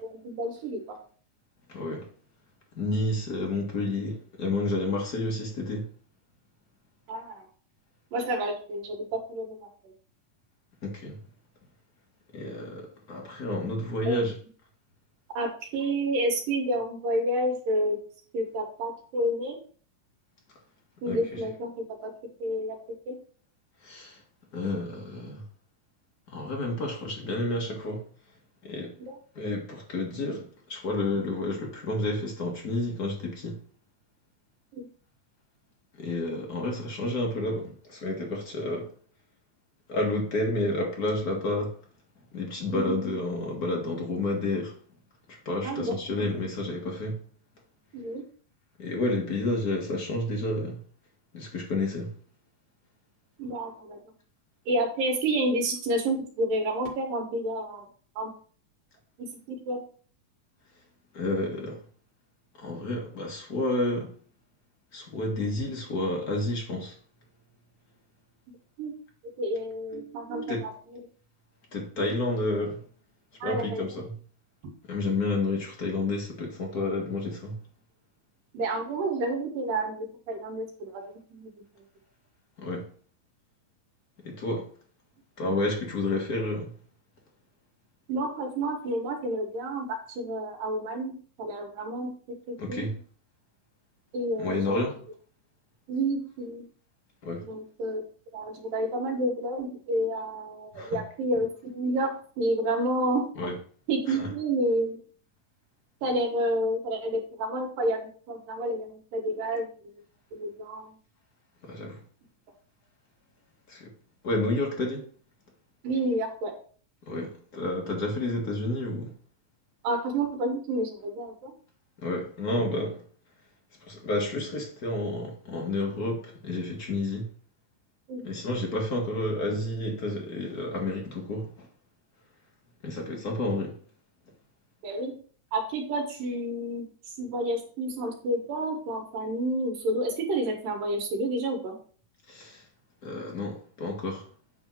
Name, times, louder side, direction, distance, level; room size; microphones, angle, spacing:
voice 1, 0.0-1.0 7.1-7.4 8.1-9.7 14.0-14.3 15.3-18.0 18.3-19.6 21.0-22.1 22.4-22.8 23.1-23.2 29.0-29.2 34.7-34.9 42.7-42.9 45.6-46.0 47.9-48.2 53.4-54.0 54.7-57.9 58.2-58.3 59.2-59.8 68.8-68.9 69.4-70.7 73.4-73.8 78.5-81.5 88.1-92.9 94.1-94.8 95.9-96.6 97.4-98.0 98.3-103.2 103.9-105.0 106.0-109.7 110.3-110.9 115.8-116.5 119.8-121.5 128.1-128.2 134.8-135.1 135.5-136.9 137.2-141.8, right 1 dB, 80° right, 3.4 m, -30 dB
voice 2, 1.7-2.1 2.7-5.9 10.8-11.2 12.3-14.4 21.1-21.5 23.8-24.2 24.5-25.4 26.3-28.0 28.6-29.0 29.3-33.6 36.0-38.9 39.9-41.7 42.3-44.8 45.3-47.2 48.8-50.8 51.3-52.1 61.1-61.8 62.6-64.1 64.9-66.9 70.5-70.6 71.7-72.8 73.4-74.2 74.8-77.6 82.6-82.9 84.2-84.7 85.4-86.7 92.6-93.0 94.4-95.0 97.2-97.4 100.7-101.0 103.4-103.6 104.1-104.3 111.6-112.0 113.7-113.9 114.2-115.0 117.0-119.1 122.0-123.0 123.9-127.3 128.2-131.7 132.8-133.8 142.3-142.6 143.0-144.3, left 2 dB, 50° left, 1.1 m, -30 dB
8.9 x 3.6 x 6.0 m
omnidirectional pair, 3.9 m